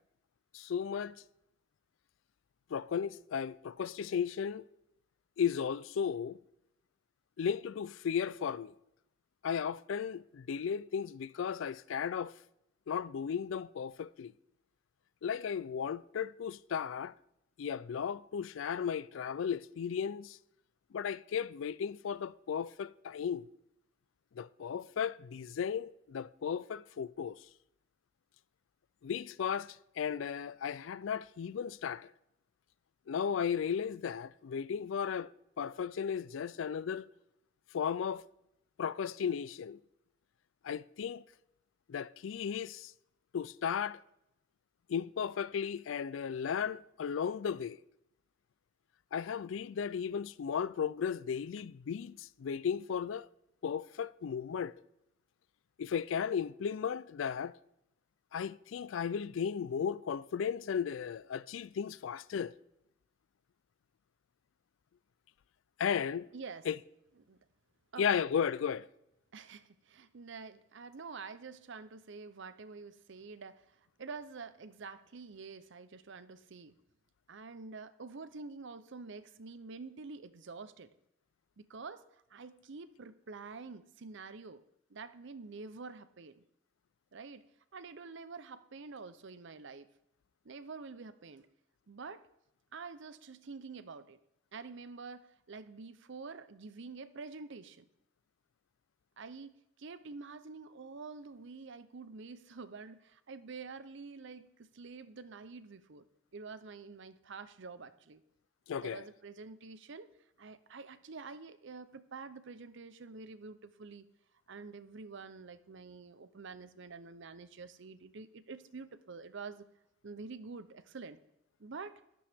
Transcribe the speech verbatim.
So much procrastinis- uh, procrastination is also linked to fear for me. I often delay things because I scared of not doing them perfectly. Like I wanted to start a blog to share my travel experience, but I kept waiting for the perfect time, the perfect design, the perfect photos. Weeks passed and uh, I had not even started. Now I realize that waiting for a perfection is just another form of procrastination. I think the key is to start imperfectly and uh, learn along the way. I have read that even small progress daily beats waiting for the perfect moment. If I can implement that, I think I will gain more confidence and uh, achieve things faster. And Yes. eh, yeah, yeah, Okay. go ahead, go ahead. No, uh, no, I just want to say whatever you said. uh, It was uh, exactly yes. I just want to say, and uh, overthinking also makes me mentally exhausted because I keep replying scenario that may never happen, right? And it will never happen also in my life, never will be happened. But I just thinking about it. I remember like before giving a presentation, I kept imagining all the way I could mess up, and I barely like slept the night before. It was my in my past job actually. There was Okay. a presentation. I, I actually I uh, prepared the presentation very beautifully, and everyone like my upper management and my manager said it, it it's beautiful. It was very good, excellent. But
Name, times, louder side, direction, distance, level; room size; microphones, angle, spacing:
voice 1, 0.5-1.2 2.7-4.7 5.4-6.4 7.4-8.7 9.4-12.3 12.9-14.3 15.2-17.1 17.6-20.4 20.9-23.5 24.3-27.4 29.0-32.1 33.1-35.3 35.6-37.1 37.7-38.2 38.8-39.8 40.6-41.2 41.9-42.9 43.3-44.0 44.9-47.8 49.1-53.3 53.6-54.7 55.8-57.5 58.3-62.5 65.8-66.3 66.7-66.8 68.0-68.9 108.7-109.0, left 7 dB, 70° left, 0.4 m, -35 dB
voice 2, 66.3-66.6 67.3-67.4 67.9-68.2 69.3-76.7 77.3-80.9 81.6-82.0 82.3-84.6 84.9-86.4 87.1-87.4 87.7-89.9 90.4-91.5 91.9-92.2 92.7-94.2 94.5-97.9 99.2-99.5 99.8-106.0 106.3-108.2 108.8-110.1 110.4-114.1 114.5-119.6 120.0-121.2 121.6-122.0, right 4 dB, 65° right, 0.7 m, -47 dB
12.5 x 11.5 x 3.5 m
head